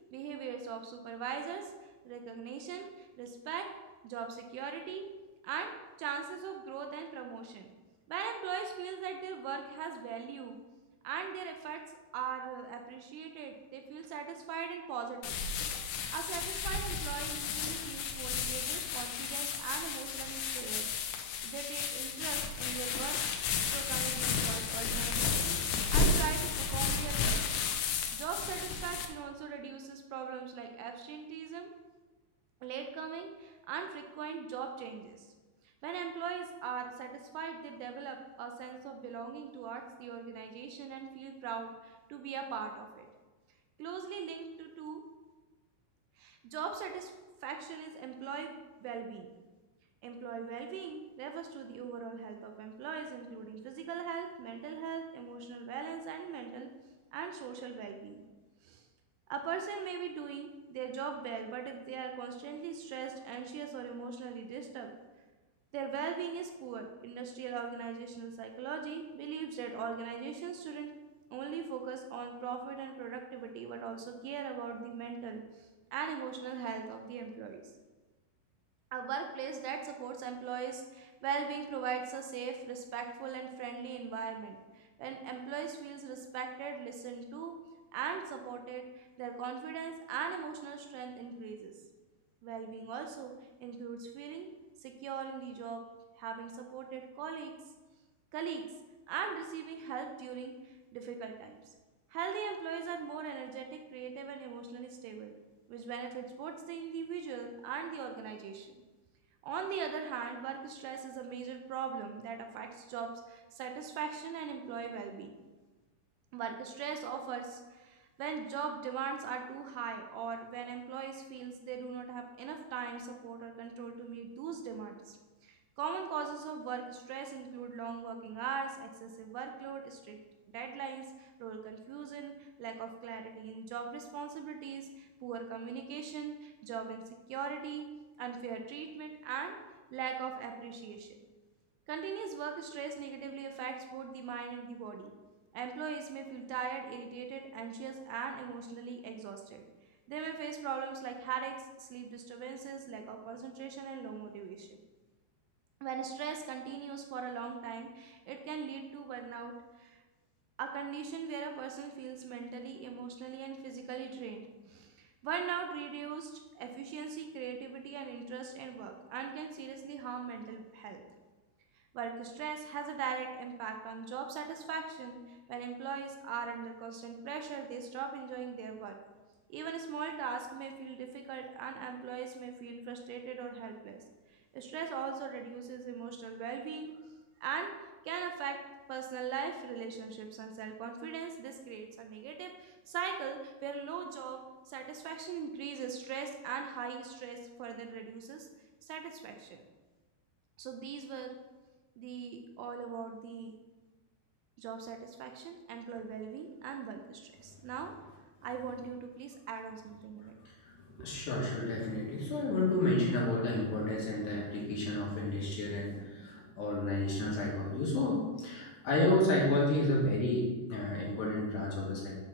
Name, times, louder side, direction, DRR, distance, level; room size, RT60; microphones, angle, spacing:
voice 1, 0.1-3.7 4.0-5.1 5.4-5.7 6.0-7.7 8.1-10.6 11.0-11.8 12.1-15.4 16.1-20.9 21.4-23.2 23.6-27.6 28.1-31.7 32.6-35.3 35.8-43.1 43.8-45.0 46.2-47.1 47.4-49.3 50.0-56.7 57.1-58.2 58.6-58.8 59.3-64.9 65.7-70.9 71.3-77.7 78.9-87.6 87.9-91.7 92.4-93.3 93.6-94.5 94.8-95.8 96.2-97.5 98.3-98.6 99.1-101.7 102.1-105.3 105.7-108.7 109.4-115.3 116.3-125.2 125.4-130.2 130.5-137.0 137.3-137.9 138.2-139.6 139.9-141.1 141.9-145.1 145.5-149.6 150.1-154.8 155.8-160.0 160.6-171.0 171.9-179.0 179.5-184.0 184.3-186.9 187.4-187.7 188.0-188.6 188.9-198.5 198.8-199.6 200.6-201.3 202.0-203.6 204.6-207.9 208.4-210.3 211.0-211.1, right 7 dB, 85° right, 5 dB, 3.1 m, -40 dB
sound 1, 15.2-29.1, left 5 dB, 90° left, 2.3 m, -33 dB
voice 2, 210.9-222.2, left 1 dB, 65° left, -4 dB, 3.3 m, -31 dB
8.7 x 4.4 x 5.8 m, 1.2 s
omnidirectional pair, 5.8 m